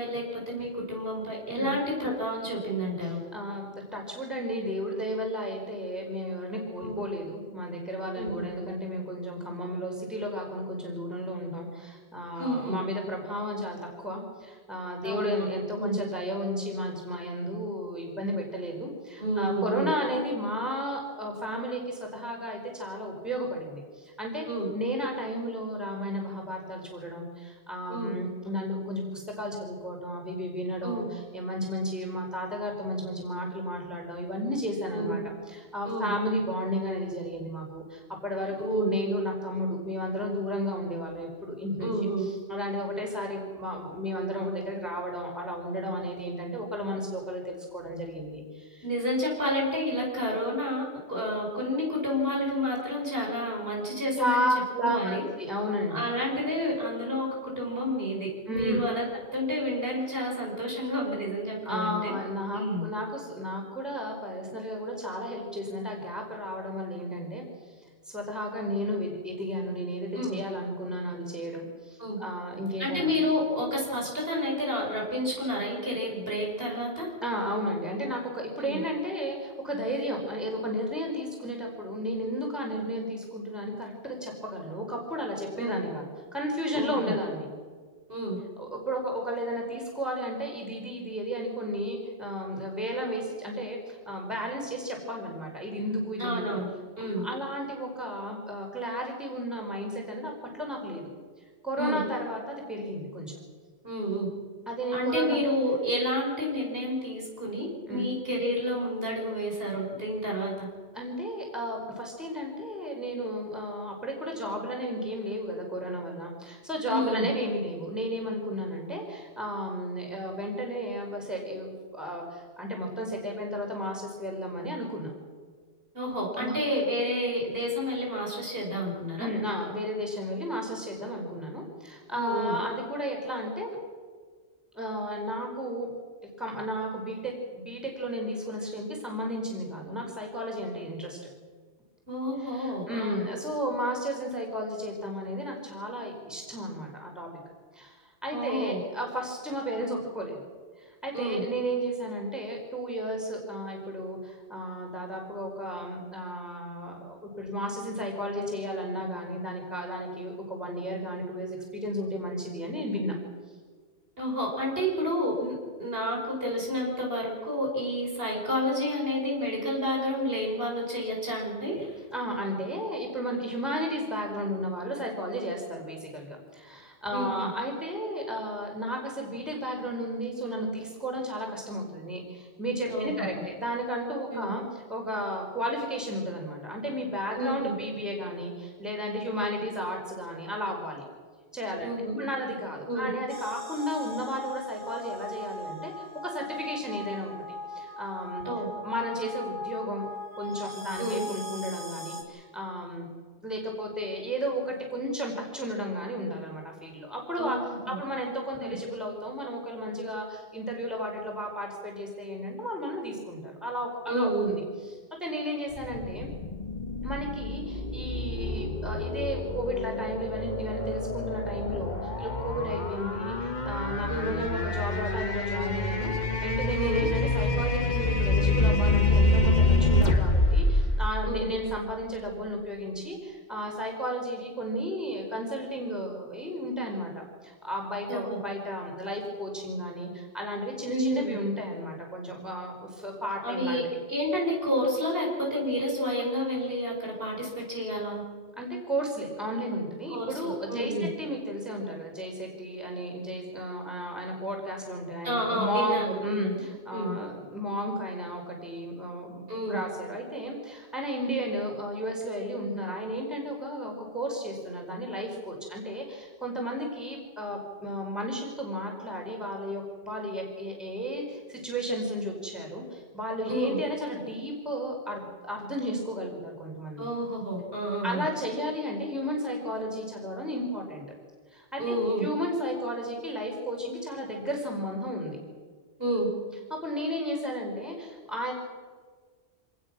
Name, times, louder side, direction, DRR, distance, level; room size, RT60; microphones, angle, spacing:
voice 1, 0.0-3.2 6.8-7.0 8.1-8.4 12.4-12.8 15.0-15.5 15.7-16.0 19.2-19.9 24.5-24.7 27.9-28.1 30.8-31.1 34.9-35.2 35.8-36.1 38.6-38.9 41.8-42.3 48.8-54.5 54.8-55.2 55.9-59.0 59.3-62.1 62.5-62.9 70.1-70.4 72.0-72.2 72.8-77.1 78.6-78.8 85.6-85.8 86.7-87.1 88.1-88.4 96.2-96.7 97.0-97.2 101.8-102.1 103.8-104.3 104.9-110.7 116.9-117.3 125.9-129.3 132.1-132.6 142.1-143.2 148.3-148.8 151.1-151.4 164.2-171.9 177.1-177.5 182.9-183.2 184.3-184.5 187.3-187.7 191.8-192.2 192.9-193.1 198.4-198.7 201.0-201.2 207.4-208.0 208.6-208.8 214.1-214.5 224.1-224.3 226.8-227.1 231.2-231.5 238.1-238.4 240.9-241.3 243.4-243.8 244.1-248.2 250.1-251.1 255.2-256.6 256.9-257.2 259.5-259.8 273.5-273.8 277.0-278.2 281.8-282.2 286.0-286.3, equal, 50° right, -2 dB, 5.9 m, -30 dB
voice 2, 3.0-24.5 24.7-35.2 35.5-41.9 42.2-48.9 54.2-56.0 58.5-58.8 61.6-67.7 68.1-73.1 77.2-86.1 86.3-87.5 88.6-96.6 97.2-101.1 101.6-103.3 104.7-105.4 107.9-108.1 110.9-125.1 126.4-126.5 129.2-133.8 134.7-135.9 136.2-141.2 142.4-147.3 147.7-148.0 148.2-150.4 150.8-163.1 172.1-184.6 184.9-191.0 191.5-191.9 192.2-197.3 197.7-198.4 198.8-200.1 200.4-203.1 203.4-207.6 207.9-214.6 215.2-216.3 217.0-243.8 248.6-277.0 278.0-281.1 281.5-285.4 286.7-288.5, equal, ahead, -1 dB, 4.7 m, -33 dB
sound 1, 193.3-202.2, left 1 dB, 20° right, 2.5 m, -39 dB
sound 2, 215.7-231.9, left 2 dB, 40° left, 1.6 m, -27 dB
26.0 x 19.5 x 6.2 m, 1.5 s
omnidirectional pair, 1.2 m